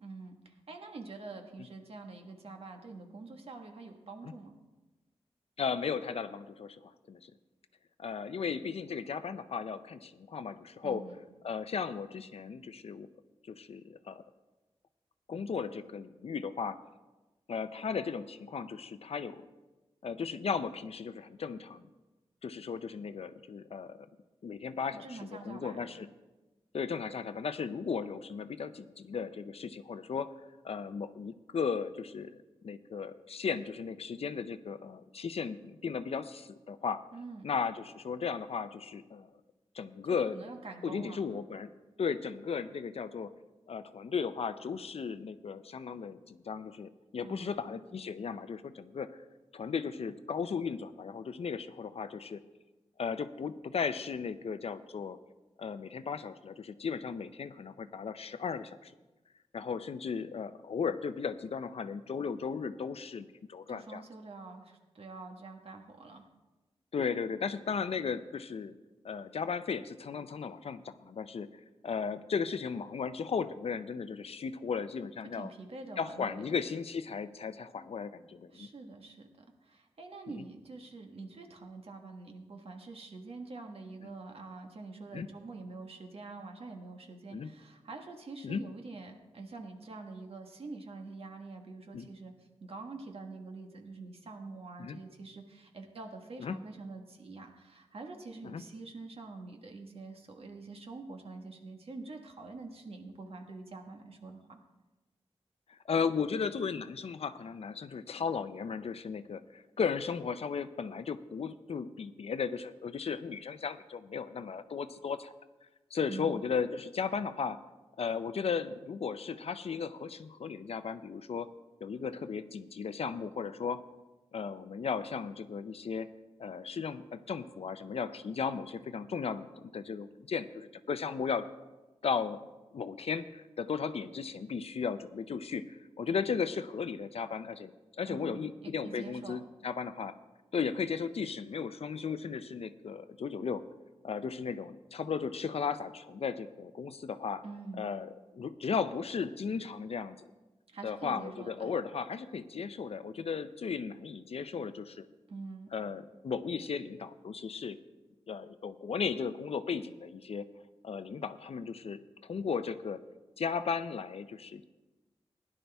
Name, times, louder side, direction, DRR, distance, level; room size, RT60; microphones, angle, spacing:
voice 1, 0.0-4.5 10.8-11.2 25.0-25.8 37.1-37.5 40.0-41.2 47.2-47.6 63.7-66.3 75.3-76.5 78.5-92.3 92.6-104.6 116.1-116.5 138.1-139.4 147.4-147.9 150.7-151.7 155.3-155.7, right 3 dB, 60° right, 3 dB, 1.5 m, -46 dB
voice 2, 5.6-7.3 8.0-11.1 11.4-13.1 13.5-14.2 15.3-16.8 17.5-19.4 20.0-21.8 22.4-24.0 24.4-26.1 26.7-30.3 30.6-32.3 32.6-37.0 37.4-39.3 39.7-40.4 40.8-41.7 42.0-43.3 43.7-49.2 49.5-52.4 53.0-55.2 55.6-58.9 59.5-64.0 66.9-68.7 69.0-71.5 71.8-75.5 76.0-78.7 84.0-84.1 85.1-85.3 87.3-87.5 88.4-88.6 91.9-92.1 94.8-95.0 96.4-96.6 98.4-98.6 105.7-115.3 115.9-117.6 118.0-121.5 121.8-123.8 124.3-126.1 126.4-131.5 132.0-132.4 132.7-140.1 140.5-143.6 144.0-147.4 147.8-150.2 150.8-155.1 155.7-157.8 158.3-160.5 160.8-163.0 163.4-164.6, left 6 dB, 65° left, 12 dB, 0.6 m, -36 dB
16.5 x 11.0 x 3.5 m, 1.1 s
wide cardioid pair, 125°, 11 cm